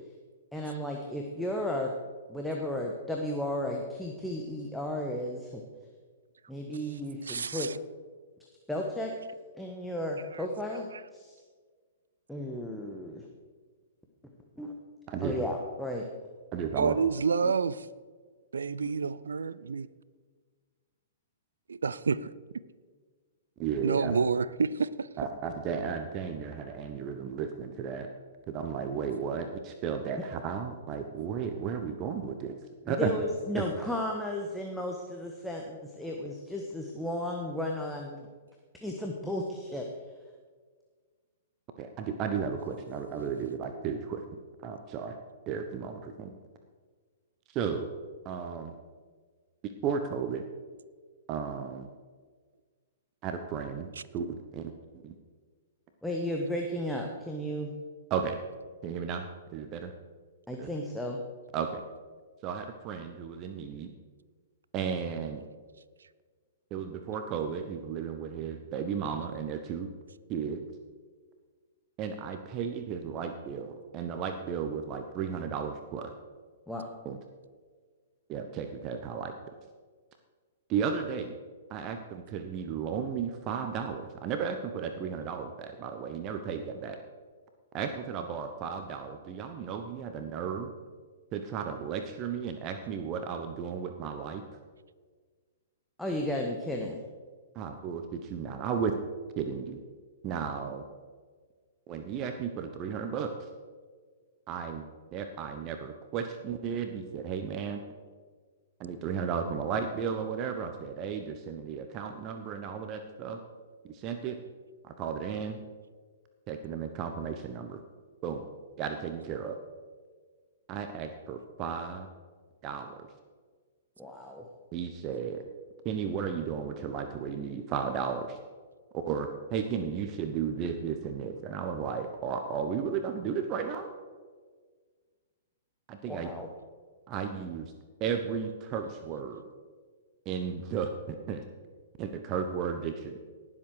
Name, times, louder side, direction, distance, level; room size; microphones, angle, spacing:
voice 1, 0.5-1.9 2.3-5.6 6.5-7.7 8.7-9.1 9.6-11.3 12.3-13.2 14.6-14.7 15.2-16.1 16.8-16.9 17.4-17.5 18.8-18.9 32.8-38.3 38.7-39.9 56.0-57.7 60.5-61.2 76.7-76.9 96.0-97.0 124.0-124.4 136.1-136.5, left 1 dB, ahead, 1.3 m, -34 dB
voice 2, 7.2-7.8 10.3-10.4 16.7-17.9 18.5-19.8 21.7-22.2 23.8-25.1, right 5 dB, 75° right, 0.5 m, -28 dB
voice 3, 15.1-15.4 16.5-17.0 23.6-24.1 25.2-28.1 28.5-32.6 32.9-33.1 33.5-33.6 41.8-44.2 44.6-45.2 45.5-46.3 47.5-47.9 48.2-48.7 49.8-50.4 51.3-51.9 53.2-53.9 54.1-54.3 54.5-54.7 55.0-55.1 58.1-58.4 58.8-59.9 60.6-60.7 61.5-61.9 62.4-63.9 64.7-65.4 66.7-69.9 70.3-70.6 72.0-76.1 77.0-77.2 78.3-79.3 80.7-81.4 81.7-87.0 87.7-90.7 91.3-94.4 97.5-98.9 99.4-99.8 100.2-100.8 101.9-103.5 104.5-104.9 105.1-107.8 108.8-113.4 113.8-114.4 114.8-115.6 116.5-117.8 118.2-118.4 118.8-119.6 120.7-122.1 122.6-122.9 124.7-125.4 125.8-128.4 128.9-133.9 135.9-136.3 137.1-137.7 138.0-139.4 140.2-141.4 142.0-143.2, right 7 dB, 30° right, 1.0 m, -34 dB
18.5 x 7.5 x 4.8 m
figure-of-eight pair, 110°, 0 cm